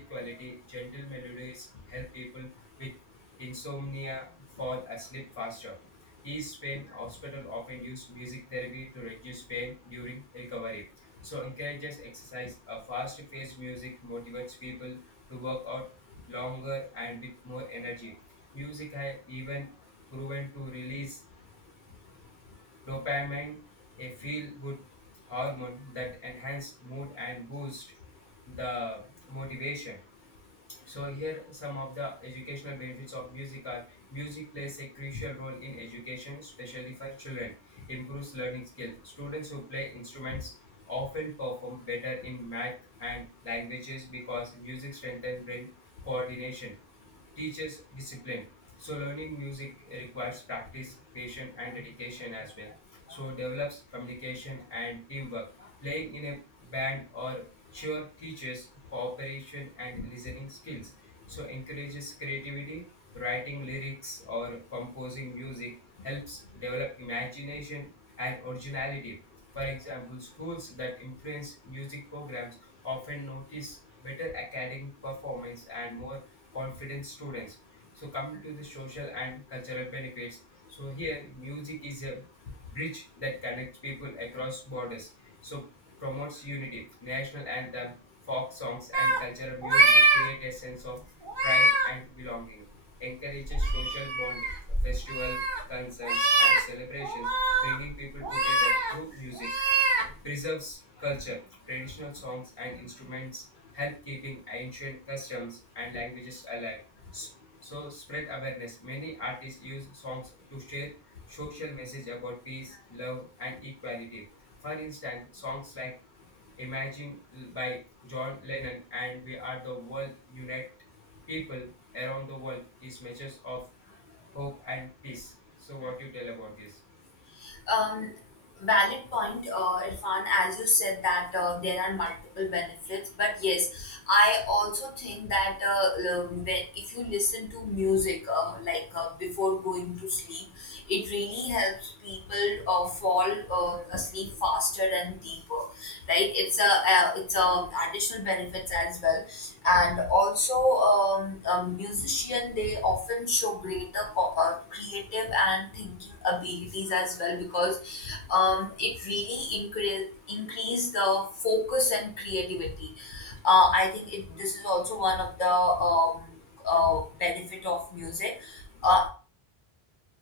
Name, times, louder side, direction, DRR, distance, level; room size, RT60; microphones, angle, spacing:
voice 1, 0.0-2.5 2.8-2.9 3.4-5.7 6.2-10.8 11.2-15.0 15.3-15.8 16.3-18.1 18.5-19.7 20.1-21.2 22.9-23.6 24.0-24.8 25.3-27.9 28.5-30.0 30.9-33.8 34.1-40.5 40.9-42.7 43.0-45.7 46.0-46.7 47.4-48.4 48.8-52.7 53.1-57.4 57.7-60.9 61.3-62.8 63.1-65.7 66.0-67.9 68.2-69.1 69.5-72.5 72.8-73.8 74.0-76.2 76.5-77.5 77.9-80.4 80.8-82.2 82.7-85.1 85.4-85.6 86.0-88.0 88.3-91.0 91.4-92.6 93.0-94.5 94.8-95.4 95.7-97.3 97.6-99.7 100.0-103.4 103.7-106.8 107.1-107.3 107.6-110.9 111.3-114.2 114.6-115.9 116.6-120.6 121.3-124.0 124.3-125.3 125.6-126.8 132.8-133.0 168.8-168.9, left 1 dB, 25° left, -6 dB, 0.8 m, -38 dB
sound 1, 88.9-89.2 89.6-90.3 91.2-91.9 93.5-95.6 96.0-96.6 97.0-97.7 98.2-98.9 99.3-100.0, right 2 dB, 35° right, 0.5 m, -24 dB
voice 2, 127.4-128.1 128.6-166.2 166.6-169.1, left 2 dB, 60° left, 1 dB, 0.7 m, -27 dB
2.4 x 2.1 x 2.6 m, 0.35 s
omnidirectional pair, 1.0 m